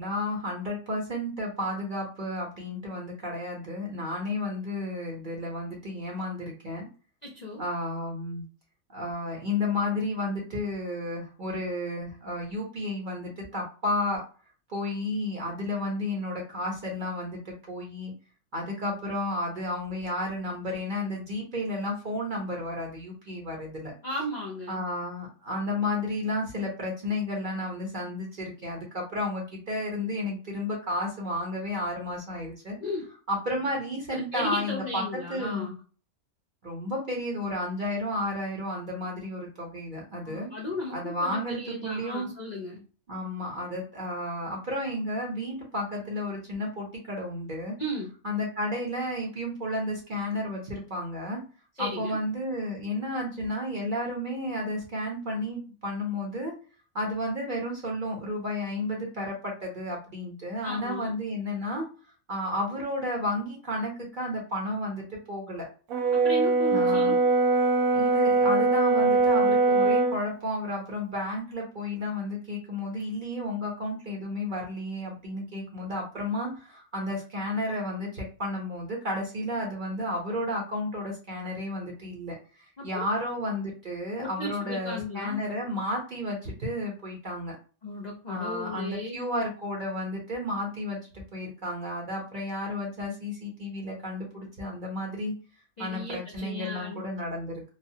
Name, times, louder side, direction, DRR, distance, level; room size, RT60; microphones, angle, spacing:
voice 1, 0.0-6.9 7.6-8.4 8.9-14.2 14.7-18.1 18.5-23.9 24.7-32.8 33.3-35.0 35.3-35.7 36.6-40.5 40.9-42.3 43.1-47.8 48.2-51.4 51.8-56.5 56.9-61.9 62.3-65.7 66.7-67.1 67.9-87.5 88.3-95.3 95.8-97.6, left 1 dB, 40° right, -2 dB, 0.8 m, -32 dB
voice 2, 7.2-7.6 24.0-24.8 32.8-33.1 34.1-35.8 40.2-42.8 47.8-48.1 51.8-52.2 60.6-61.1 66.1-67.2 82.8-83.1 84.2-85.5 87.8-89.3 95.8-97.0, left 1 dB, 50° left, -2 dB, 0.5 m, -35 dB
Brass instrument, 65.9-70.2, right 3 dB, 75° right, 0.9 m, -22 dB
3.3 x 2.1 x 2.7 m, 0.37 s
omnidirectional pair, 1.5 m